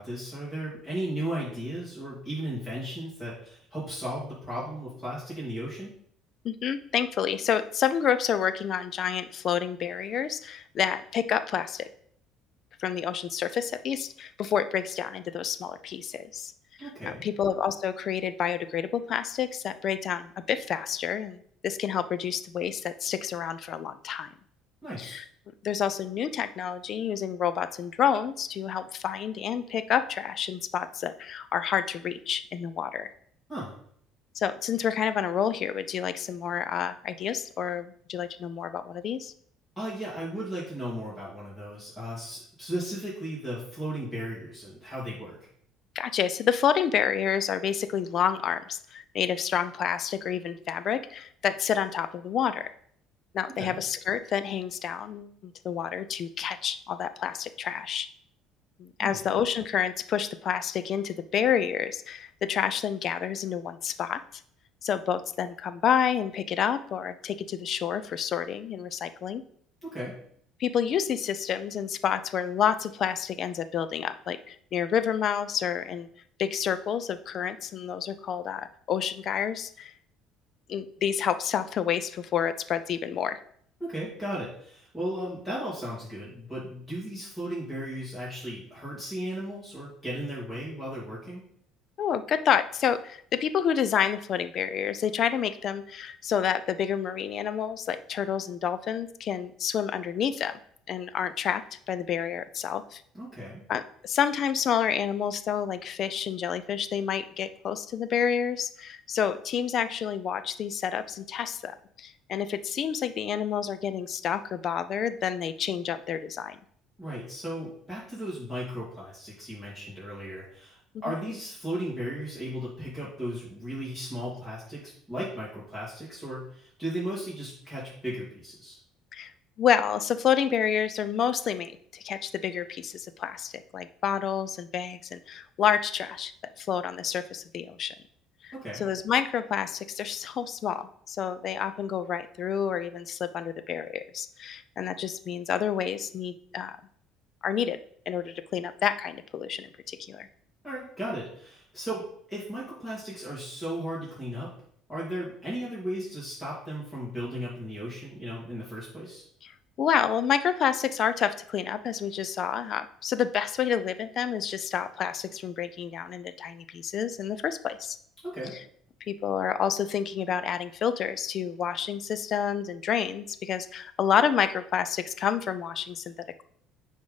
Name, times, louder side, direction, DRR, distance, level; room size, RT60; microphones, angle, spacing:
voice 1, 0.0-6.0 16.8-17.2 24.8-25.2 33.5-33.8 39.8-45.4 53.6-53.8 59.0-59.2 69.8-70.2 83.8-91.4 103.1-103.6 117.0-128.8 138.5-138.8 150.6-154.5 154.9-159.2 168.2-168.6, equal, ahead, -9 dB, 2.7 m, -36 dB
voice 2, 6.4-11.9 12.8-16.5 16.8-24.3 25.0-25.2 25.6-33.1 34.4-39.3 46.0-52.7 53.3-58.1 58.8-64.2 64.8-69.4 70.6-76.1 76.4-79.9 80.7-83.4 92.0-100.5 100.9-101.6 101.9-103.0 103.7-116.6 120.9-121.1 129.1-129.3 129.6-136.3 136.6-137.9 138.4-146.8 147.4-147.8 148.1-150.3 159.4-168.0 168.4-168.6 169.1-176.1, left 8 dB, 45° left, 13 dB, 0.5 m, -29 dB
9.7 x 3.6 x 4.0 m, 0.63 s
cardioid pair, 130°, 0 cm